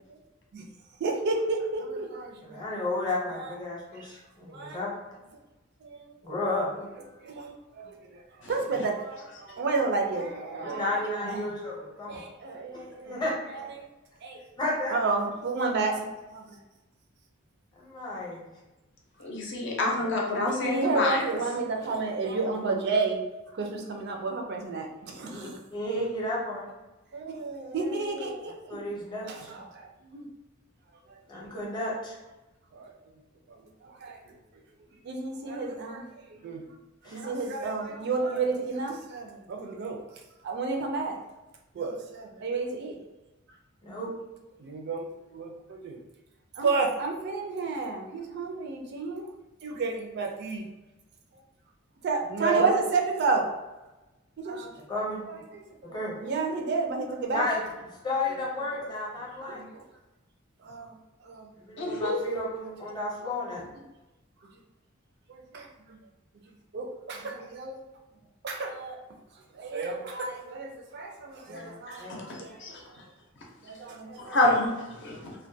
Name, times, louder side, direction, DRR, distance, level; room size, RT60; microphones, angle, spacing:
voice 1, 1.0-2.6 3.3-3.6 4.0-4.1 4.5-4.8 5.8-6.1 7.2-11.5 12.1-13.2 13.8-13.9 14.2-14.4 14.9-16.0 16.3-16.6 20.3-23.2 23.5-25.6 27.1-28.8 29.2-30.3 31.1-31.2 32.7-32.9 33.8-34.2 35.0-36.6 37.0-40.0 40.4-41.2 41.7-43.0 44.6-46.0 46.6-49.3 49.6-50.7 52.0-53.5 54.4-54.7 55.3-55.4 55.8-55.9 56.2-57.5 59.4-59.9 60.6-61.0 61.3-61.5 64.4-64.5 65.3-66.0 66.7-67.8 68.4-69.0 69.5-72.1 72.4-72.6 73.6-74.4 75.1-75.3, right 3 dB, 55° right, 2 dB, 0.4 m, -31 dB
voice 2, 2.4-4.9 6.2-6.9 10.6-12.2 13.1-13.3 14.6-14.9 17.8-18.4 20.0-20.2 25.3-26.6 28.7-29.5 31.3-32.2 36.4-36.7 37.0-37.2 43.8-44.1 54.9-55.2 55.9-56.1 57.3-57.6 58.0-59.6 61.6-63.6 71.5-72.1, left 2 dB, 20° left, -4 dB, 0.6 m, -32 dB
voice 3, 19.2-21.2 22.6-22.7 61.8-62.2 71.9-72.8 74.2-75.3, left 2 dB, 60° left, -1 dB, 0.5 m, -28 dB
2.2 x 2.1 x 2.6 m, 1.0 s
head